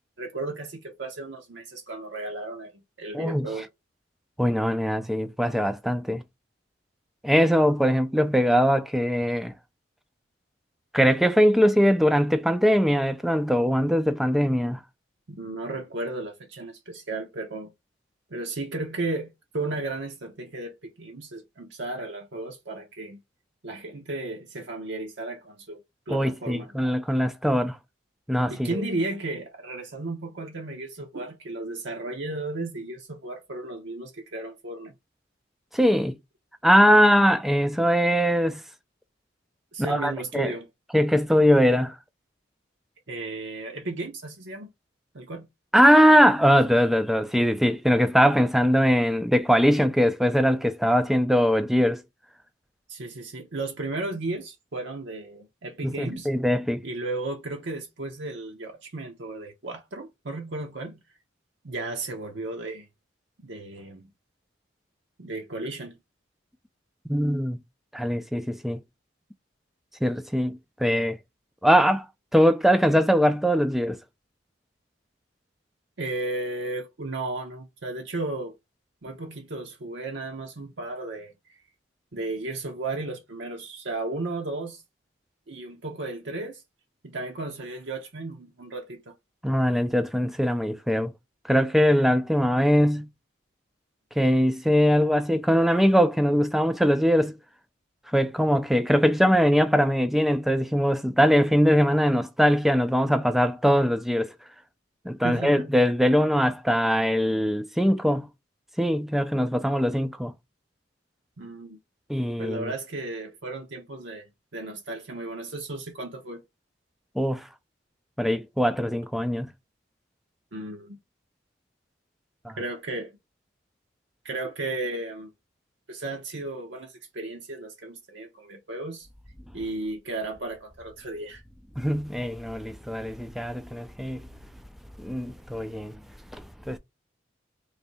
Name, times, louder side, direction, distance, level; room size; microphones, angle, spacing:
voice 1, 0.2-3.7 15.3-17.7 18.3-23.2 23.6-25.8 26.1-26.7 28.5-34.9 39.7-40.7 43.1-44.7 45.1-45.5 52.9-56.3 56.8-61.0 61.6-62.9 63.4-64.1 65.2-66.0 76.0-78.6 79.0-81.3 82.1-84.8 85.5-86.6 87.0-89.1 105.2-105.7 111.4-111.8 112.4-114.2 114.5-116.4 120.5-121.0 122.6-123.2 124.2-125.3 125.9-129.1 129.5-131.4, right 2 dB, 65° right, 0.7 m, -34 dB
voice 2, 3.1-3.5 4.4-6.2 7.2-9.5 10.9-14.8 26.1-27.8 28.3-28.7 35.7-36.1 36.6-38.6 39.9-40.5 40.9-42.0 45.7-52.0 55.8-56.8 67.1-67.6 67.9-68.8 70.0-71.2 71.6-72.1 72.3-74.0 89.4-91.1 91.5-93.1 94.2-97.4 98.1-104.3 105.1-108.3 108.8-110.3 112.1-112.7 117.2-117.5 118.2-119.5 122.4-122.6 131.8-134.2 135.0-136.0 136.3-136.8, equal, ahead, 0.3 m, -21 dB
3.2 x 2.6 x 4.0 m
head